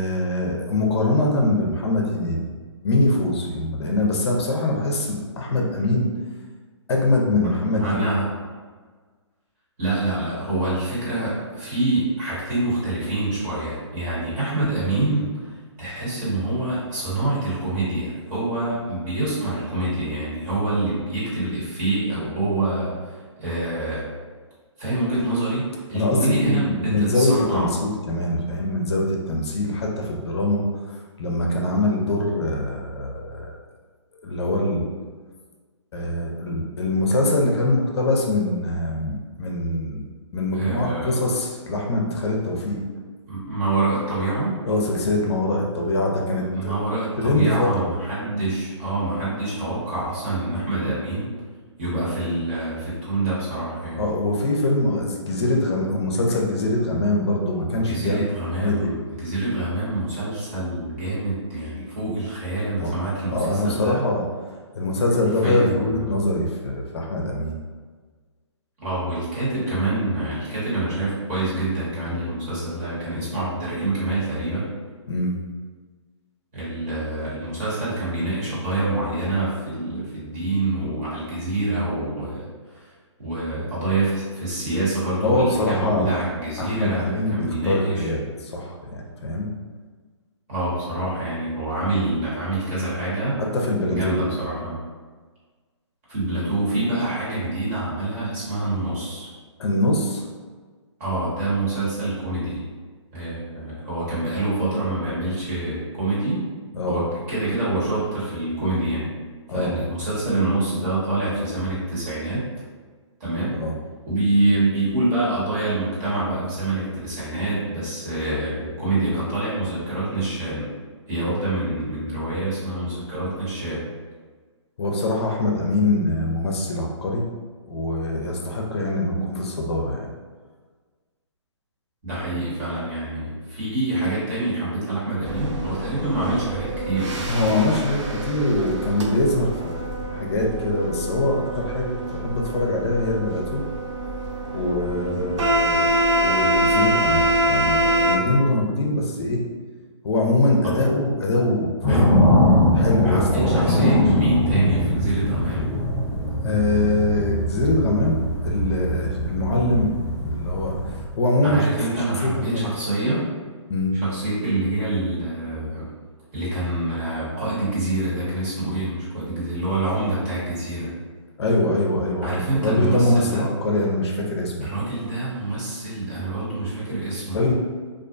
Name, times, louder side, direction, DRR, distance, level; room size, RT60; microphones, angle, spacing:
voice 1, 0.0-2.5 2.8-6.1 6.9-8.2 25.9-33.6 34.2-34.9 35.9-40.0 40.3-42.8 44.7-46.8 47.2-47.9 54.0-58.2 58.6-58.9 62.8-62.9 63.3-64.3 64.8-67.6 75.1-75.3 85.2-86.1 86.6-89.5 93.4-94.2 99.6-100.2 106.7-107.0 109.5-109.7 113.6-113.7 124.8-127.2 127.7-130.1 137.3-139.8 140.1-143.6 144.5-145.9 146.2-149.4 150.0-152.2 152.7-154.0 156.4-158.2 158.4-159.9 160.2-161.7 162.2-162.6 163.7-163.9 171.4-174.7 177.3-177.5, left 2 dB, 60° left, 0 dB, 0.5 m, -23 dB
voice 2, 7.4-8.3 9.8-15.5 15.8-24.1 24.8-27.7 40.5-41.2 43.3-44.6 46.4-51.3 51.8-54.1 57.8-64.1 65.4-66.2 68.8-74.7 76.5-82.9 83.2-88.1 90.5-93.4 93.9-94.8 96.1-99.3 101.0-102.6 103.1-106.4 106.9-109.1 109.5-112.4 113.2-113.5 114.1-120.7 121.1-123.8 132.0-137.6 145.0-145.5 150.6-150.8 151.9-152.0 153.0-155.7 161.4-163.2 164.0-165.9 166.3-170.9 172.2-173.5 174.6-177.4, right 2 dB, 30° right, -9 dB, 1.1 m, -26 dB
sound 1, 135.2-148.2, right 1 dB, 70° right, 0.5 m, -25 dB
sound 2, 151.8-161.1, left 1 dB, 15° left, 0.8 m, -22 dB
2.4 x 2.2 x 2.4 m, 1.5 s
hypercardioid pair, 145°, 16 cm